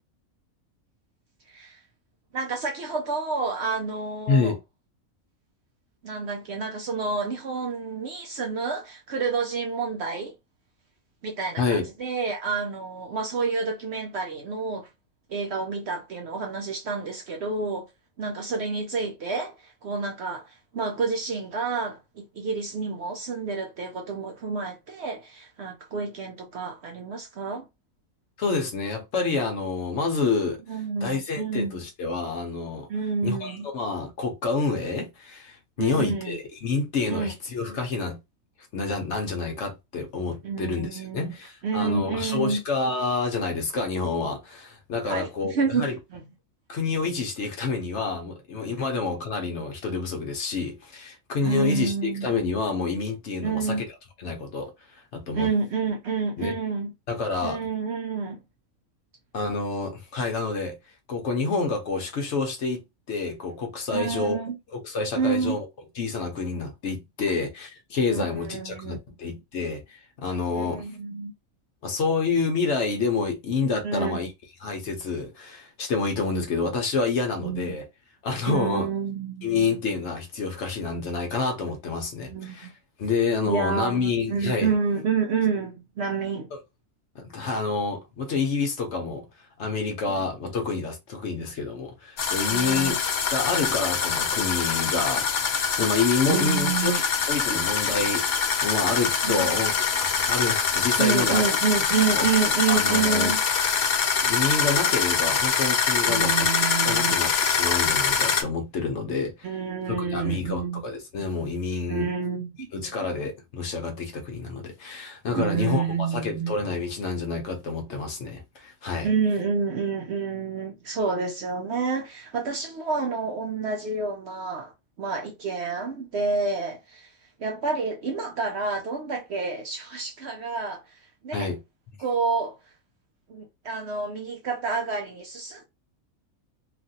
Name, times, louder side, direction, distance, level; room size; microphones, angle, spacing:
voice 1, 1.5-1.8 2.3-4.5 6.0-10.3 11.2-14.9 15.3-17.9 18.2-27.6 30.7-31.8 32.9-33.7 35.8-36.4 37.1-37.3 40.4-41.3 41.6-42.6 45.0-46.2 48.8-48.9 51.4-52.3 53.4-53.8 55.3-56.9 57.4-58.4 63.9-64.6 65.2-65.6 68.1-69.0 70.5-71.3 73.8-74.2 77.4-77.7 78.5-79.6 82.3-82.7 83.5-86.5 90.1-90.2 92.5-93.0 96.3-97.0 97.5-97.7 99.2-99.5 101.0-103.4 106.1-107.2 109.4-110.8 111.9-112.7 115.3-116.5 119.0-124.7 125.0-127.1 127.4-131.5 132.0-132.6 133.3-135.6, right 5 dB, 65° right, 0.7 m, -29 dB
voice 2, 4.3-4.6 11.6-11.8 28.4-32.9 33.2-38.2 38.7-46.0 46.7-55.5 56.4-56.6 57.1-57.6 59.3-64.4 64.7-65.7 66.0-71.0 71.8-74.3 74.6-77.8 78.2-78.9 79.4-82.7 83.0-84.7 86.5-86.6 87.1-93.0 93.3-97.0 97.3-98.2 98.6-101.5 102.1-102.3 102.7-103.3 104.2-109.5 109.9-112.1 112.7-119.1 131.3-131.6, left 4 dB, 60° left, 0.9 m, -28 dB
sound 1, 92.2-108.4, left 6 dB, 90° left, 0.4 m, -24 dB
3.0 x 2.5 x 2.6 m
omnidirectional pair, 1.5 m